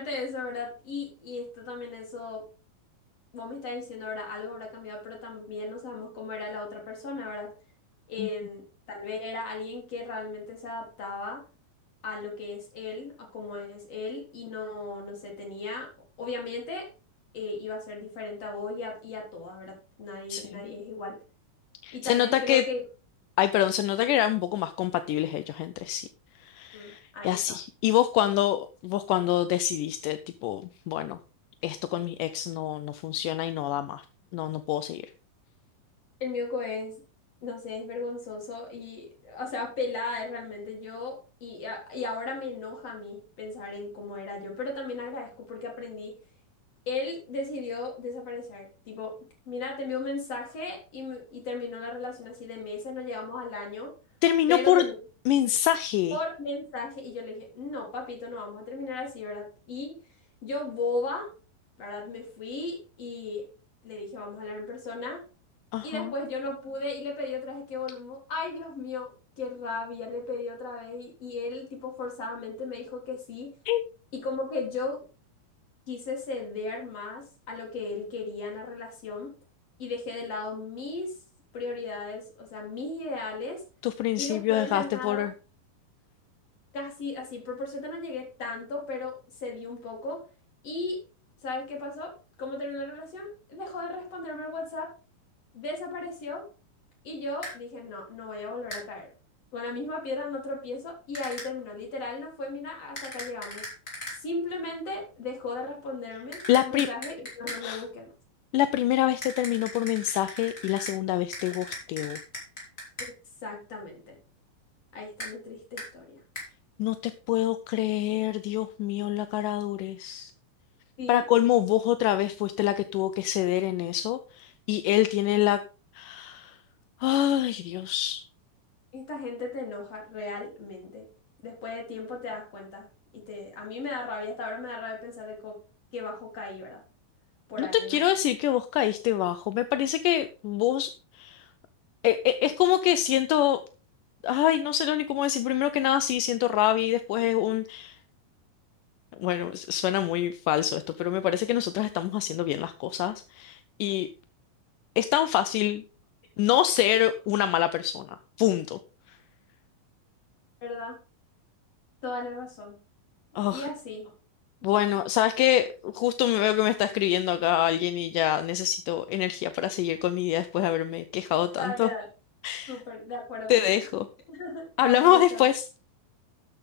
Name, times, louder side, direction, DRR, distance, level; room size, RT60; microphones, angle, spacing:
voice 1, 0.0-2.4 3.3-7.5 8.1-11.4 12.0-15.9 16.2-16.9 17.3-21.2 21.9-22.8 26.7-27.6 36.2-37.0 37.4-46.1 46.9-49.2 49.5-53.9 54.5-55.0 56.1-59.9 60.4-61.3 61.8-63.5 63.8-65.2 65.8-73.5 74.1-75.0 75.9-79.3 79.8-81.2 81.5-83.6 84.2-85.3 86.7-90.2 90.6-91.0 91.4-92.1 92.4-94.9 95.5-96.5 97.0-99.1 99.5-103.7 104.1-108.1 113.4-114.2 114.9-116.2 121.0-121.2 128.9-131.1 131.4-132.9 133.1-135.6 135.9-136.8 137.5-138.0 160.6-161.0 162.0-162.8 163.5-164.1 164.6-164.8 171.6-172.1 172.7-173.8 174.3-175.5, left 3 dB, 45° left, 1 dB, 4.4 m, -36 dB
voice 2, 20.3-20.6 21.8-22.7 23.4-26.1 26.4-31.2 31.6-34.1 34.3-35.0 54.2-54.8 55.3-56.2 65.7-66.1 73.7-73.9 83.8-85.3 106.5-106.9 107.6-107.8 108.5-112.2 116.8-120.3 121.1-125.6 126.0-126.6 127.0-128.2 137.6-141.5 142.0-143.6 144.2-148.0 149.2-154.1 155.0-155.8 156.4-158.1 158.4-158.8 159.1-159.2 163.4-163.7 164.6-171.9 172.4-172.8 173.5-174.1 174.8-175.6, left 13 dB, 80° left, 12 dB, 2.0 m, -25 dB
castanets dry, 97.4-97.6 98.7-98.9 101.1-101.5 103.0-104.2 106.3-107.6 109.2-111.0 111.3-113.1 115.2-115.3 115.8-115.9 116.4-116.5, left 1 dB, 20° left, 5.0 m, -38 dB
12.5 x 8.8 x 3.7 m, 0.33 s
omnidirectional pair, 4.1 m